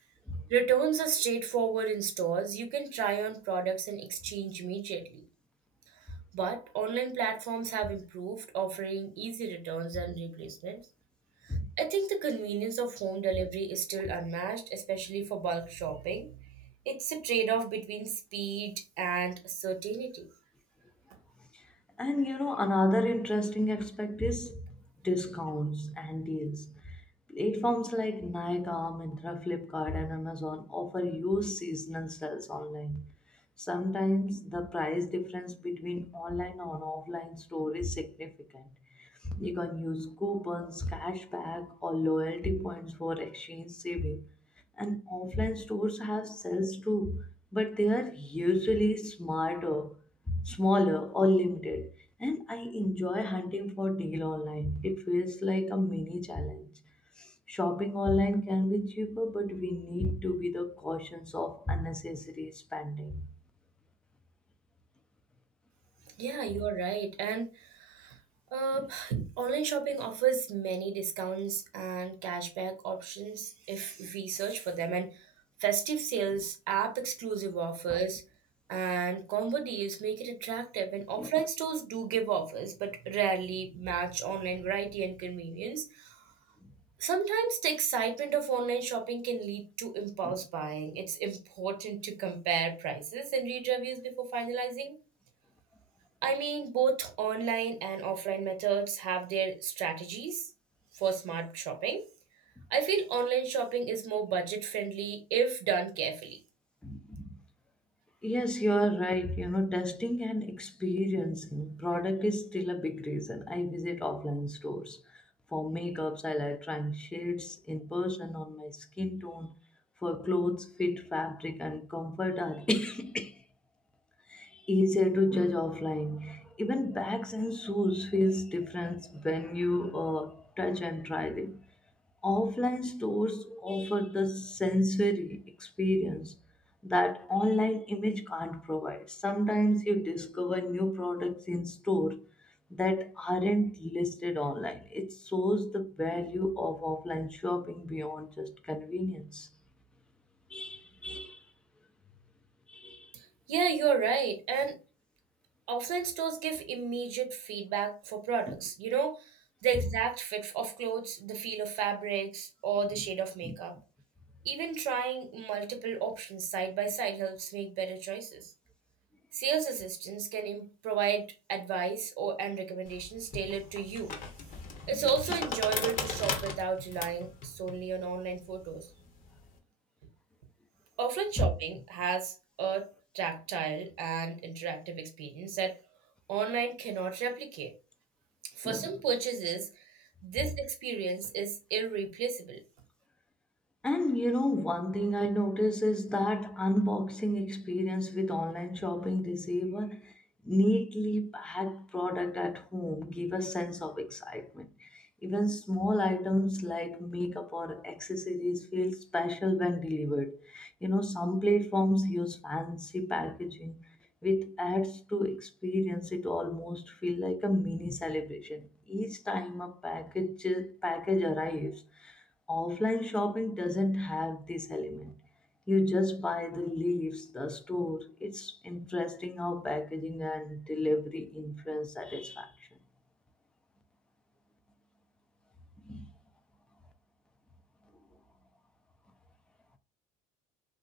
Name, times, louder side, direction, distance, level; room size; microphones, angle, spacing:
voice 1, 0.5-5.2 6.3-10.8 11.4-16.3 16.9-20.3 66.2-68.2 68.5-75.3 75.6-78.2 78.7-86.2 87.0-95.0 96.2-100.5 100.9-102.0 102.7-106.4 153.1-154.8 155.7-163.7 164.4-168.5 169.3-174.1 174.9-178.9 181.0-182.9 183.1-185.7 186.3-187.7 188.5-192.6, right 6 dB, 80° right, 0.7 m, -32 dB
voice 2, 22.0-24.6 25.0-27.0 27.3-33.0 33.6-38.6 39.0-44.3 44.8-47.2 47.5-50.0 50.3-51.9 52.2-56.7 57.2-63.2 81.2-81.3 90.2-90.3 106.8-107.4 108.2-115.2 115.5-119.5 120.0-123.4 124.3-131.6 132.2-136.3 136.8-142.2 142.7-149.5 150.5-151.4 152.7-153.1 163.4-163.5 181.4-181.5 188.6-188.9 193.8-200.1 200.4-213.9 214.2-222.2 222.5-225.1 225.7-232.5 235.9-236.0, left 1 dB, 5° left, 0.4 m, -32 dB
sound 1, 172.9-179.5, left 4 dB, 50° left, 0.8 m, -38 dB
2.8 x 2.5 x 2.4 m
hypercardioid pair, 80°, 18 cm